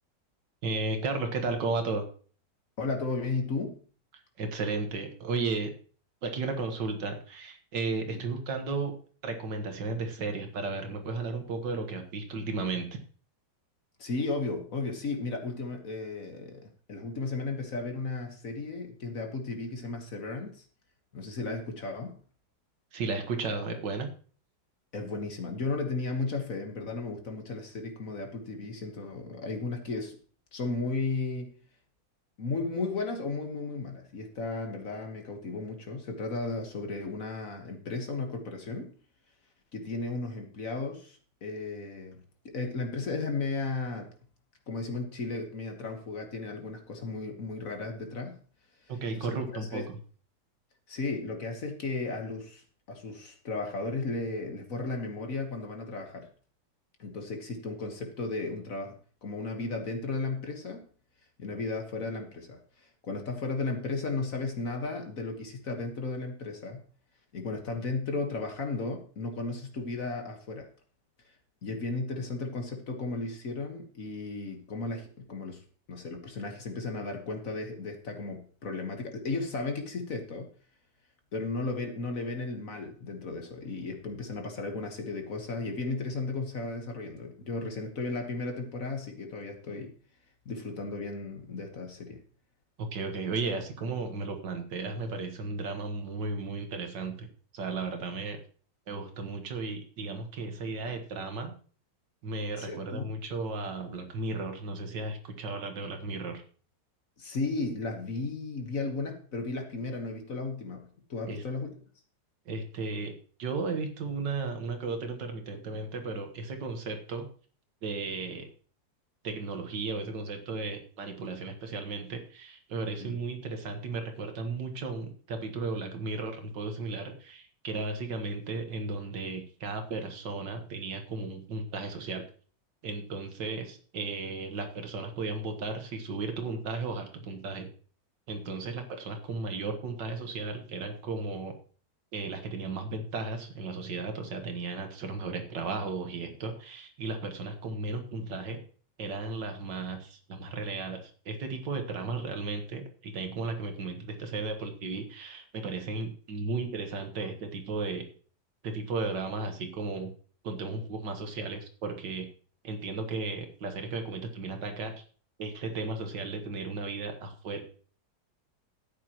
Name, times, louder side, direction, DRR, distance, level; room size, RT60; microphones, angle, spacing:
voice 1, 0.6-2.1 4.4-5.7 6.2-8.9 9.2-13.0 22.9-24.1 48.9-50.0 92.8-97.3 97.5-98.4 98.9-101.5 102.2-106.4 111.2-111.4 112.5-113.1 113.4-117.3 117.8-118.5 119.2-132.2 132.8-137.7 138.3-141.5 142.1-148.6 149.0-158.0 158.6-160.1 160.4-162.3 162.6-164.9 165.4-167.6, right 3 dB, 70° right, 6 dB, 2.0 m, -34 dB
voice 2, 2.8-3.8 8.1-8.2 14.0-16.6 16.9-20.6 21.1-22.2 24.9-30.2 30.5-31.6 32.4-38.9 39.7-44.1 44.7-48.4 49.1-49.4 49.7-49.8 50.9-56.3 57.0-59.0 59.2-60.9 61.4-62.6 63.0-66.8 67.3-70.7 71.6-75.6 75.9-80.5 81.3-89.9 90.4-92.2 102.6-103.1 107.2-111.7 123.0-123.2, left 3 dB, 50° left, 4 dB, 1.7 m, -35 dB
13.5 x 9.2 x 3.0 m, 0.42 s
omnidirectional pair, 2.0 m